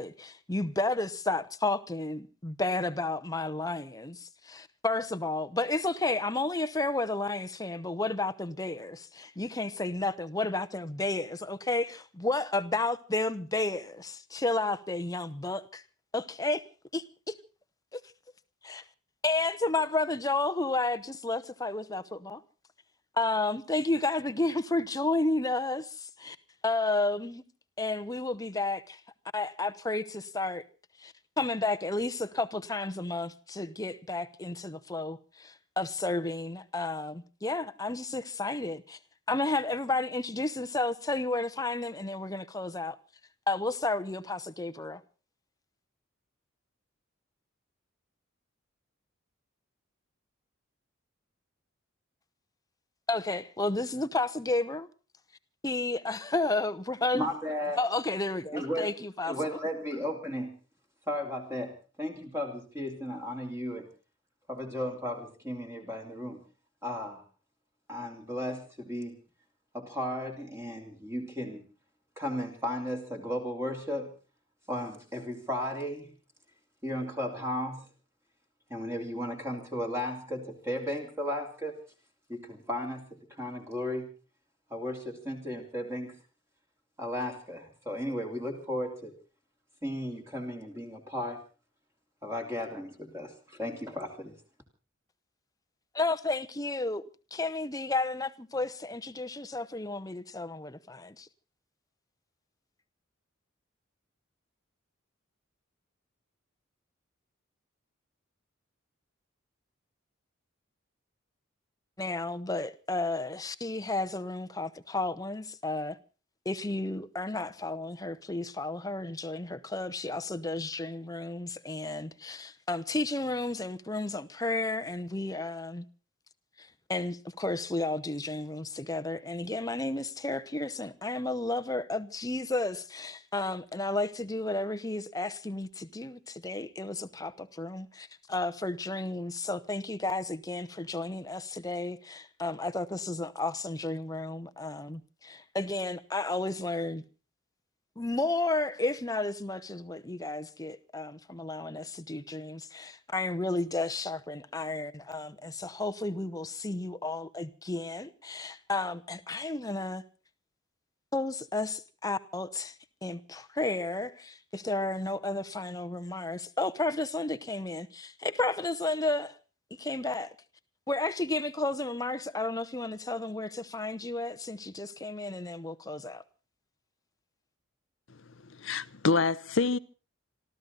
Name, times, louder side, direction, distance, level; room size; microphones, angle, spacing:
voice 1, 0.0-15.8 16.1-16.6 16.9-17.4 17.9-18.0 18.6-18.8 19.2-22.4 23.2-26.4 26.6-27.4 27.8-29.0 29.3-30.6 31.0-39.0 39.3-43.0 43.5-45.0 53.1-54.9 55.6-57.3 57.8-59.6 95.9-101.3 112.0-116.0 116.4-125.8 126.6-147.0 148.0-160.0 161.1-162.7 163.0-169.4 169.8-170.3 170.9-176.2, left 2 dB, 20° left, 0.8 m, -32 dB
voice 2, 57.1-57.8 58.5-58.9 59.3-60.5 61.1-61.7 62.0-63.9 64.5-66.4 66.8-67.2 67.9-69.2 69.7-71.6 72.2-74.1 74.7-76.1 76.8-77.8 78.7-81.7 82.3-83.1 83.4-84.1 84.7-86.1 87.0-89.1 89.8-91.4 92.2-94.3, left 1 dB, 15° right, 2.9 m, -35 dB
voice 3, 178.1-179.8, left 4 dB, 70° left, 0.7 m, -28 dB
26.5 x 14.0 x 3.9 m
head